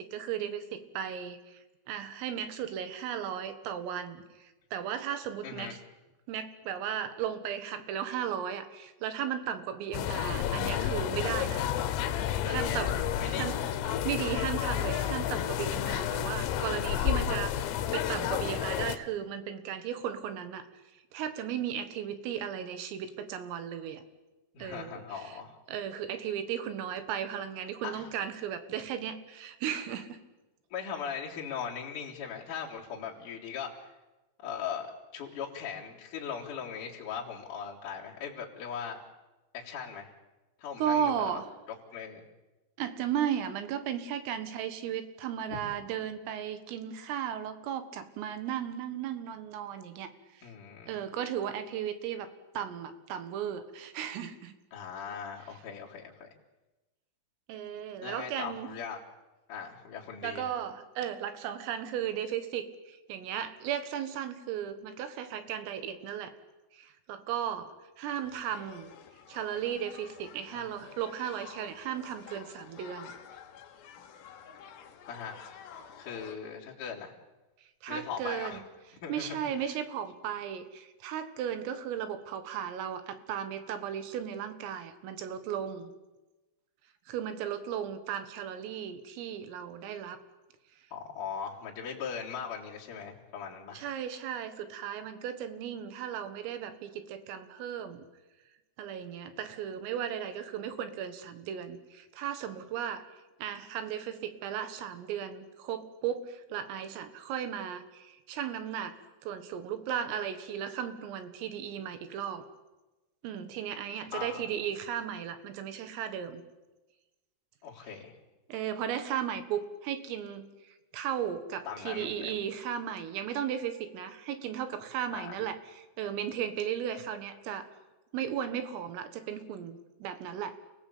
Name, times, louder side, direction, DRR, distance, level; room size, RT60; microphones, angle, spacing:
voice 1, 0.0-5.8 6.3-11.7 12.5-13.6 13.9-20.6 21.1-24.0 24.6-25.3 25.7-30.2 40.8-41.5 42.8-50.1 50.4-50.5 50.9-52.3 52.6-54.5 57.5-58.7 60.2-66.3 66.7-68.9 69.3-73.1 77.8-78.6 79.1-85.9 87.1-90.2 93.7-98.1 98.8-103.1 103.4-109.0 109.2-112.5 113.2-116.4 118.5-120.4 120.9-127.7 128.1-130.6, right 9 dB, 80° right, 10 dB, 4.2 m, -35 dB
voice 2, 5.4-5.8 12.4-13.5 24.5-25.6 27.8-28.1 30.7-33.9 34.4-34.9 35.1-39.0 39.5-40.1 40.6-41.4 41.9-42.2 45.5-45.6 50.4-51.0 54.7-56.3 58.0-59.0 59.5-60.4 70.5-70.6 75.1-75.4 75.9-77.1 77.9-78.6 79.0-79.7 90.9-93.9 114.1-114.4 117.6-118.1 121.7-122.4 125.1-125.4, left 7 dB, 40° left, -3 dB, 4.7 m, -39 dB
sound 1, 9.9-19.0, left 10 dB, 80° left, 3.8 m, -30 dB
sound 2, 68.1-76.3, left 7 dB, 60° left, 3.0 m, -50 dB
30.0 x 17.5 x 8.6 m, 1.1 s
omnidirectional pair, 6.0 m